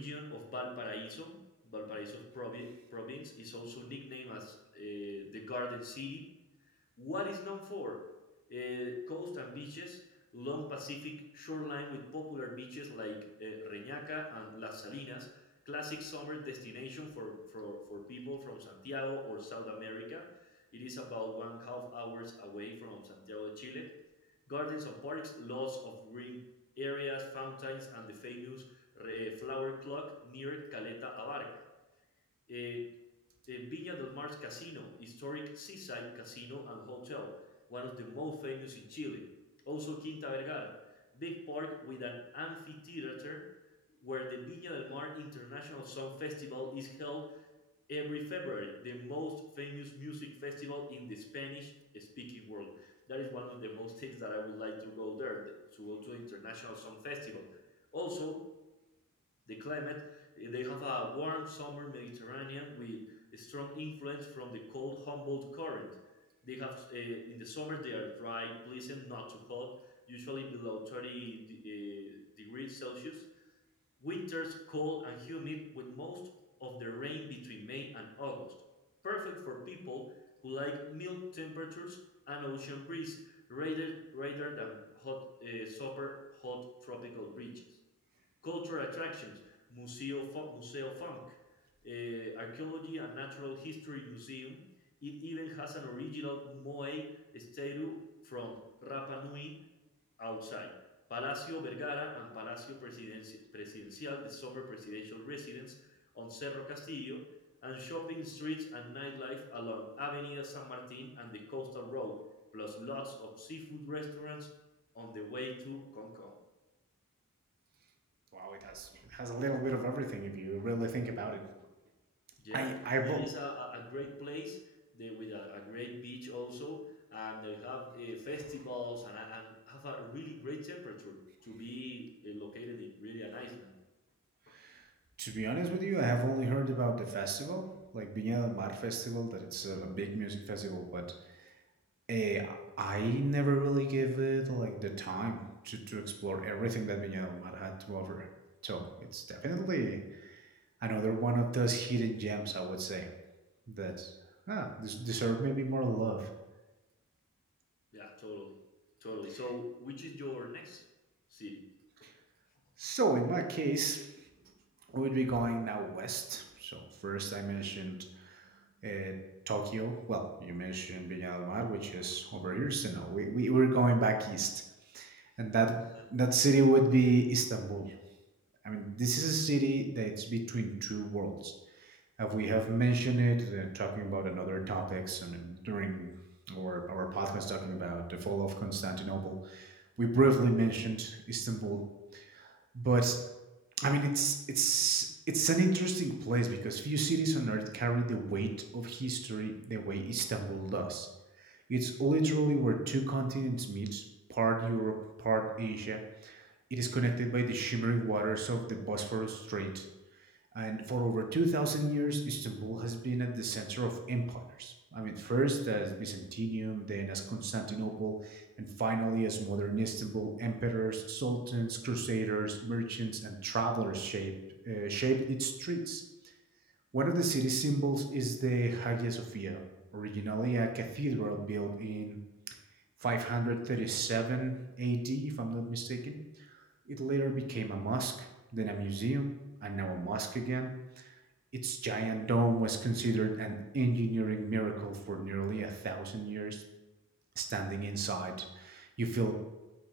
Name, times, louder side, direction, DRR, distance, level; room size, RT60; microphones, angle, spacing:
voice 1, 0.0-1.4 1.6-6.3 7.0-8.0 8.5-10.0 10.3-23.9 24.5-26.4 26.8-31.6 32.5-32.9 33.5-37.3 37.7-39.2 39.7-40.7 41.1-43.4 44.0-47.5 47.9-57.6 57.9-58.4 59.5-65.9 66.4-69.7 70.1-73.2 74.0-76.2 76.6-78.5 79.0-80.1 80.4-82.0 82.3-87.6 88.4-91.4 91.8-94.6 95.0-97.1 97.3-99.6 100.2-100.7 101.1-105.8 106.1-107.2 107.6-112.2 112.5-114.5 114.9-116.3 122.4-122.7 123.0-124.6 124.9-126.8 127.1-133.7 157.9-158.6 159.0-160.8 161.3-161.6 162.0-162.1, left 2 dB, 40° left, 3 dB, 0.6 m, -42 dB
voice 2, 118.3-121.4 122.5-123.2 134.5-134.8 135.2-137.6 137.9-141.0 141.5-141.6 142.1-148.3 148.6-148.9 149.1-150.4 150.8-153.1 153.7-154.2 154.5-156.3 162.8-164.1 164.9-168.5 168.8-169.1 169.5-174.5 174.9-175.8 176.1-178.0 178.6-181.5 181.8-186.1 186.5-191.8 192.1-193.2 193.8-201.1 201.4-204.0 204.3-209.9 210.5-224.3 224.6-226.0 226.9-229.6 229.9-232.2 233.0-236.2 236.9-239.3 239.6-240.7 241.0-241.1 241.6-246.6 247.4-249.3, right 3 dB, 40° right, 5 dB, 0.5 m, -32 dB
4.3 x 2.8 x 4.1 m, 1.1 s
head